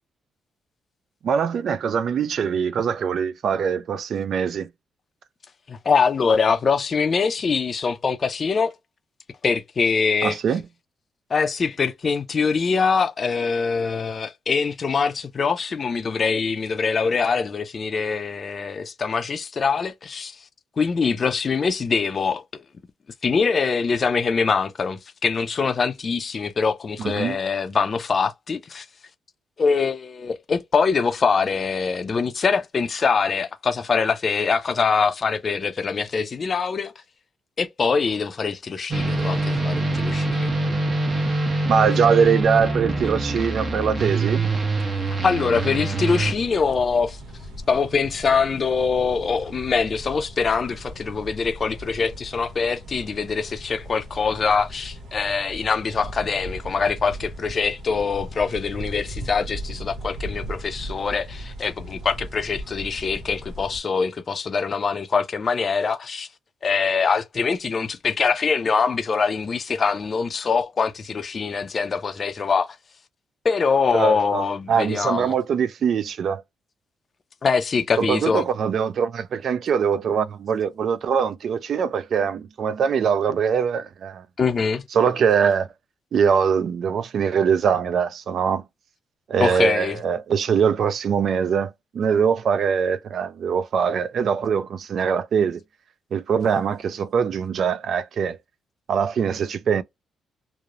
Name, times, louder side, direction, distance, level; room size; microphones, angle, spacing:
voice 1, 1.2-4.7 10.2-10.6 27.0-27.4 41.7-44.5 73.9-76.4 78.0-84.2 84.9-85.7 86.1-88.6 89.3-95.6 96.1-98.4 98.9-99.8, right 7 dB, 60° right, 0.4 m, -22 dB
voice 2, 5.7-8.7 9.4-10.4 11.3-20.4 20.8-22.4 23.2-28.9 29.6-36.9 37.6-40.5 45.1-47.2 47.7-66.3 66.6-72.7 73.4-75.3 77.4-78.4 84.4-84.8 89.4-90.0, left 5 dB, 40° left, 0.4 m, -23 dB
sound 1, 38.9-46.3, right 2 dB, 40° right, 0.7 m, -24 dB
sound 2, 46.0-63.8, equal, 75° right, 1.0 m, -38 dB
2.9 x 2.0 x 2.4 m
cardioid pair, 100°, 0 cm